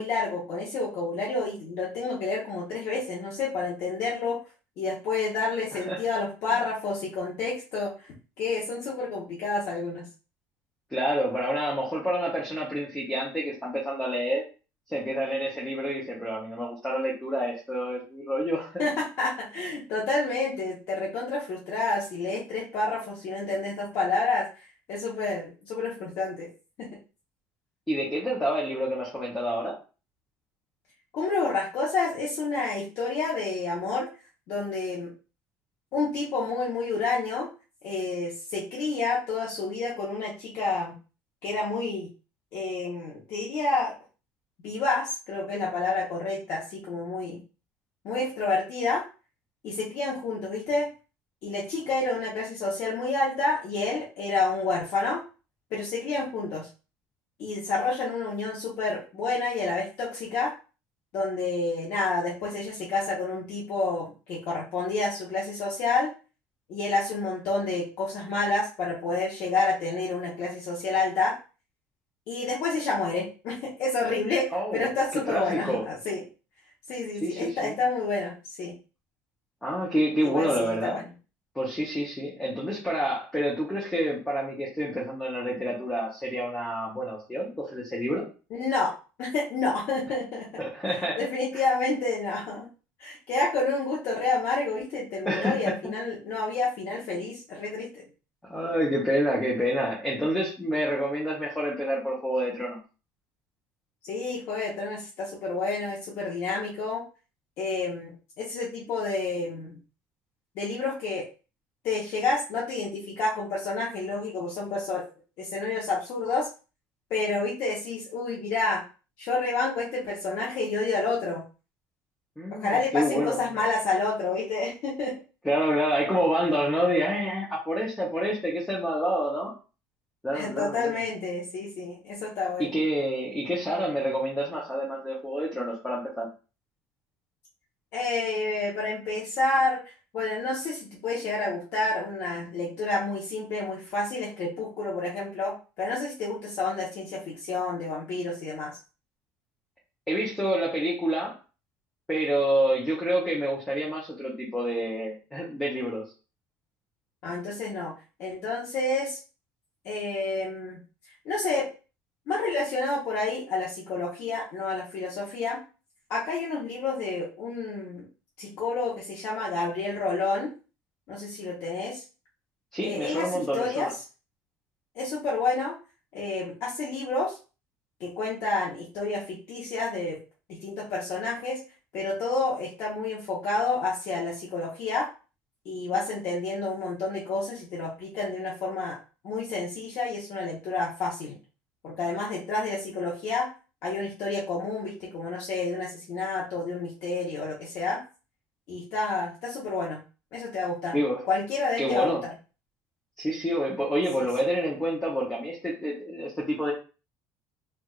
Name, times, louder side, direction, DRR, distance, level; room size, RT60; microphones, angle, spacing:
voice 1, 0.0-4.4 4.8-7.9 8.4-10.1 18.8-24.5 24.9-26.5 26.8-26.9 31.1-34.1 34.5-35.1 35.9-37.5 37.8-40.9 41.4-42.1 42.5-43.9 44.6-47.4 48.0-49.0 49.6-50.9 51.4-55.2 55.7-56.7 57.4-60.5 61.1-66.1 66.7-71.3 72.3-76.2 76.9-78.7 80.2-81.0 88.5-88.9 89.2-90.5 91.2-92.7 93.0-98.0 104.1-107.0 107.6-109.8 110.6-111.2 111.8-115.0 115.4-116.5 117.1-118.8 119.2-121.4 122.5-125.2 130.3-132.7 137.9-139.8 140.1-148.7 157.2-157.9 158.2-159.2 159.8-160.8 161.2-161.7 162.3-165.6 166.1-168.0 168.4-170.5 171.1-172.0 172.8-173.9 175.0-175.7 176.1-177.4 178.0-180.2 180.5-181.6 181.9-185.1 185.6-189.0 189.2-191.4 191.8-193.5 193.8-198.0 198.7-200.0 200.3-201.0 201.3-202.1 204.2-204.3, left 3 dB, 50° left, -4 dB, 1.0 m, -29 dB
voice 2, 10.9-14.4 14.9-18.8 27.9-29.8 74.5-75.8 77.2-77.8 79.6-81.0 81.5-88.3 90.6-91.2 95.2-95.8 98.5-102.8 122.4-123.4 125.4-129.5 130.2-130.9 132.6-136.3 150.1-151.4 152.1-156.0 172.7-173.9 200.9-201.2 201.8-202.2 203.2-206.7, equal, 5° left, -5 dB, 0.8 m, -28 dB
4.5 x 2.5 x 2.4 m, 0.33 s
cardioid pair, 170°, 6 cm